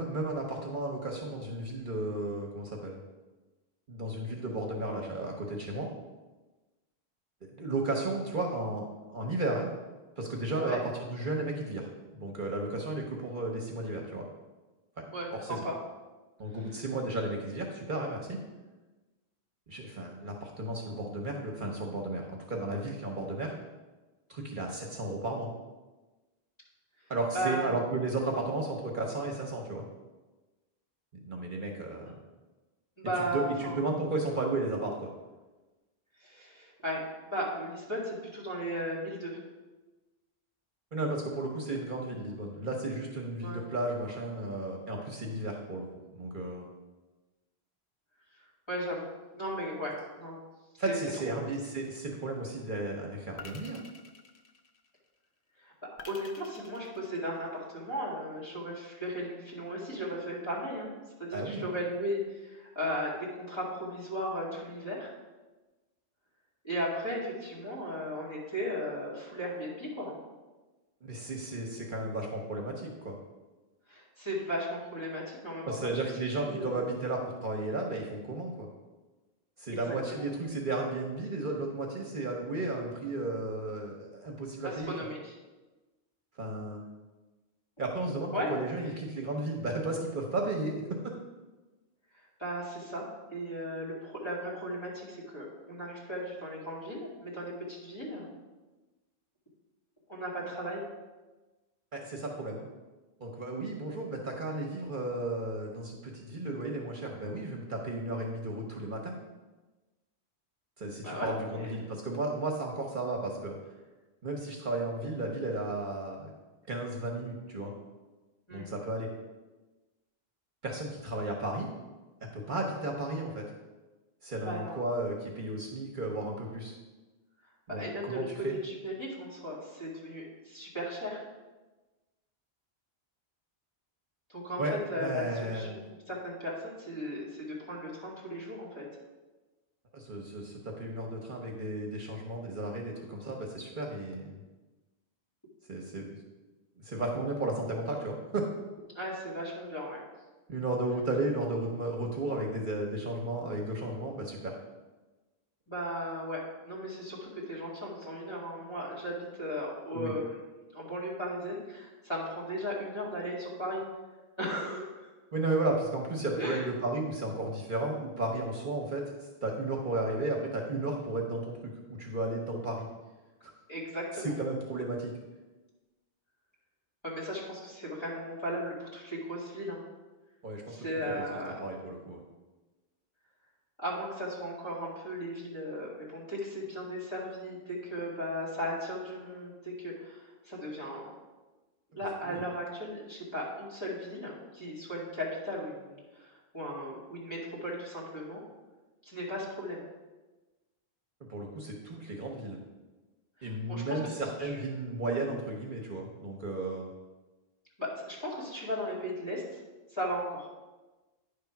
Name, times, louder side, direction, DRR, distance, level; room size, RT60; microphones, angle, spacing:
voice 1, 0.0-3.0 3.9-5.9 7.5-9.7 10.2-14.2 15.0-15.1 15.3-15.6 16.4-18.4 19.7-23.5 24.3-25.5 27.1-29.8 31.2-32.2 33.2-35.1 40.9-45.9 46.1-46.7 50.8-53.8 61.3-61.6 71.0-73.2 75.7-78.7 79.6-85.1 86.4-86.8 87.8-91.0 101.9-102.6 103.2-109.2 110.8-113.6 114.2-116.3 116.7-117.7 118.5-119.1 120.6-121.7 122.3-123.5 124.2-126.8 127.7-128.5 134.6-135.8 139.9-144.4 145.7-146.2 146.8-148.4 150.5-154.6 159.9-160.1 165.3-171.7 172.0-172.9 174.2-175.1 180.4-180.8 181.1-181.2 181.6-182.2 192.2-192.4 201.3-202.6 203.4-206.9, right 2 dB, 50° right, 1 dB, 1.1 m, -34 dB
voice 2, 15.1-15.8 27.3-27.8 33.0-33.8 36.2-39.4 43.4-43.6 48.7-49.0 49.3-50.4 50.8-51.0 55.6-55.7 56.1-65.1 66.6-70.2 73.9-76.0 76.3-76.8 79.9-80.2 84.6-85.3 88.3-88.5 88.8-88.9 92.4-98.3 100.1-100.8 111.0-111.7 118.5-118.7 124.4-124.8 127.7-131.2 134.3-138.9 148.9-150.0 155.7-160.4 160.7-163.8 164.4-165.1 166.4-166.6 173.7-174.4 177.0-179.8 180.7-181.6 183.8-191.1 191.9-198.4 199.0-199.8 203.4-204.1 204.4-204.5 207.8-209.4 209.9-210.5, equal, 25° left, -6 dB, 2.3 m, -36 dB
sound 1, 51.8-52.5 53.4-55.1 56.0-57.8, left 4 dB, 80° left, 1.1 m, -50 dB
10.0 x 3.4 x 5.8 m, 1.2 s
omnidirectional pair, 1.1 m